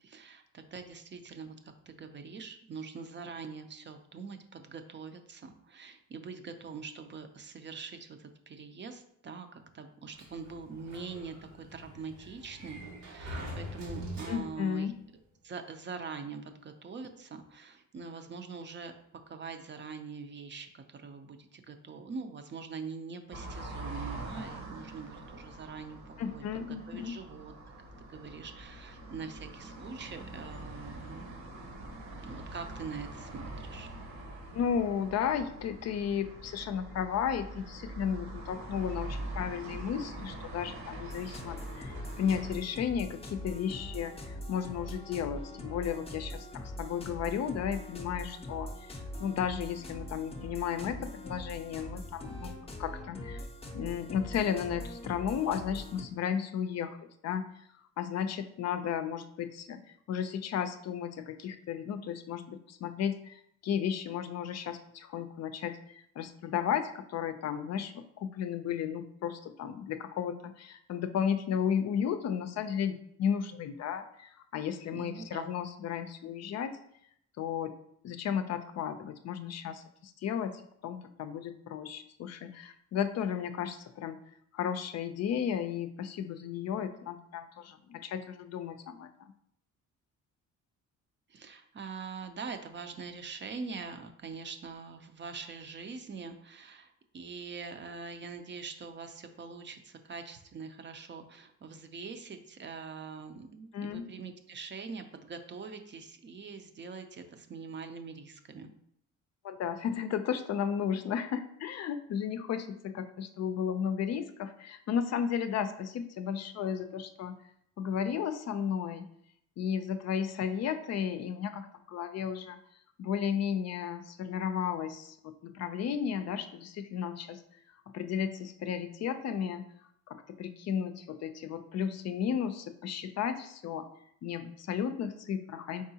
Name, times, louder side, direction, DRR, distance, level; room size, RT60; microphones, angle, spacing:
voice 1, 0.0-14.9 15.4-18.9 19.3-27.5 28.1-31.3 32.2-33.9 74.9-75.5 91.3-108.7, right 5 dB, 40° right, 7 dB, 0.5 m, -44 dB
Sliding door, 10.1-14.8, equal, 85° right, 1.3 m, -43 dB
voice 2, 14.3-14.9 26.2-27.2 34.5-52.5 52.8-53.4 53.7-57.0 57.2-57.5 58.0-59.8 60.1-76.8 77.4-77.7 78.0-84.2 84.5-89.3 103.7-104.1 109.4-117.4 117.8-119.1 119.6-122.6 123.0-127.4 127.9-129.7 130.1-133.9 134.2-135.8, left 8 dB, 60° left, 10 dB, 0.5 m, -34 dB
sound 1, 23.3-42.6, right 2 dB, 65° right, 1.0 m, -44 dB
sound 2, 41.1-56.1, left 1 dB, 20° left, 0.6 m, -42 dB
4.7 x 3.6 x 2.8 m, 0.71 s
cardioid pair, 90°, 30 cm